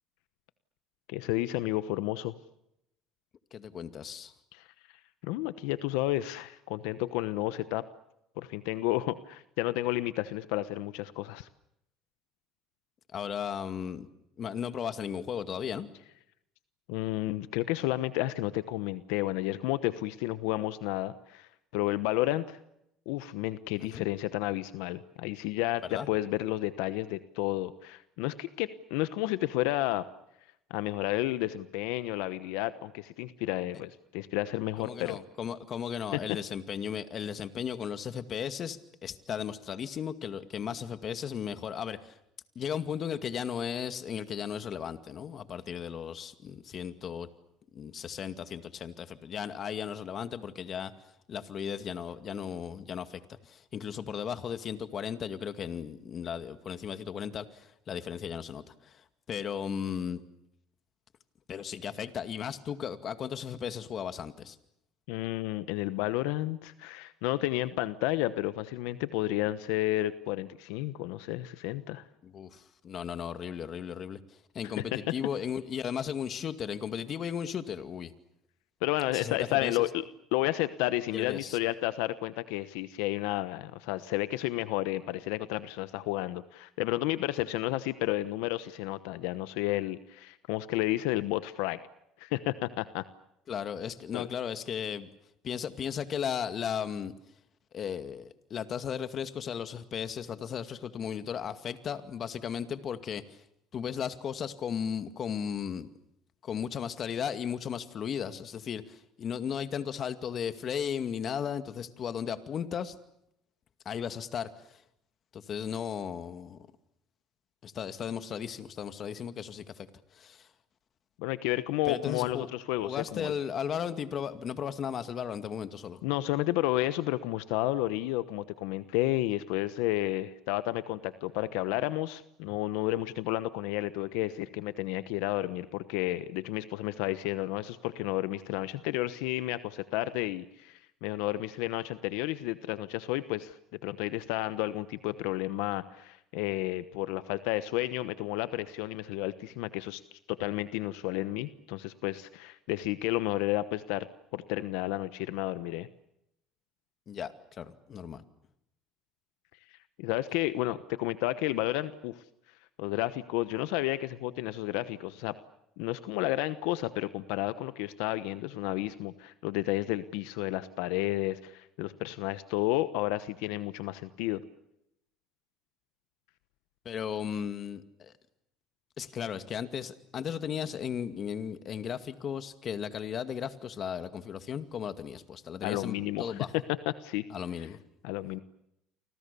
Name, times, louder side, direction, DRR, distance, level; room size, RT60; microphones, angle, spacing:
voice 1, 1.1-2.3 4.5-4.7 5.2-7.8 8.4-11.5 16.9-22.6 23.1-30.0 30.7-35.2 36.1-36.2 65.1-72.1 74.6-74.8 78.8-80.0 80.3-91.8 92.2-93.0 94.1-94.3 121.2-123.3 126.0-143.6 143.8-150.0 150.3-154.1 154.3-155.9 160.0-162.1 162.8-165.3 165.8-174.4 185.6-186.3 187.0-187.2 188.0-188.4, left 16 dB, 85° left, 14 dB, 1.0 m, -31 dB
voice 2, 3.5-4.3 13.1-14.1 14.4-15.9 23.8-24.1 25.8-26.1 34.8-42.2 42.6-47.3 47.7-50.9 51.3-60.2 61.5-64.6 72.2-78.1 79.1-79.9 81.1-81.6 93.5-95.1 95.4-97.1 97.7-103.4 103.7-105.9 106.4-112.9 113.9-114.8 115.3-116.7 117.6-119.9 120.1-120.5 121.9-122.5 122.8-126.0 157.1-158.2 176.9-178.1 179.0-186.5 187.3-187.8, left 8 dB, 45° left, 10 dB, 2.2 m, -36 dB
29.5 x 25.5 x 6.9 m, 0.80 s
supercardioid pair, 110°, 0 cm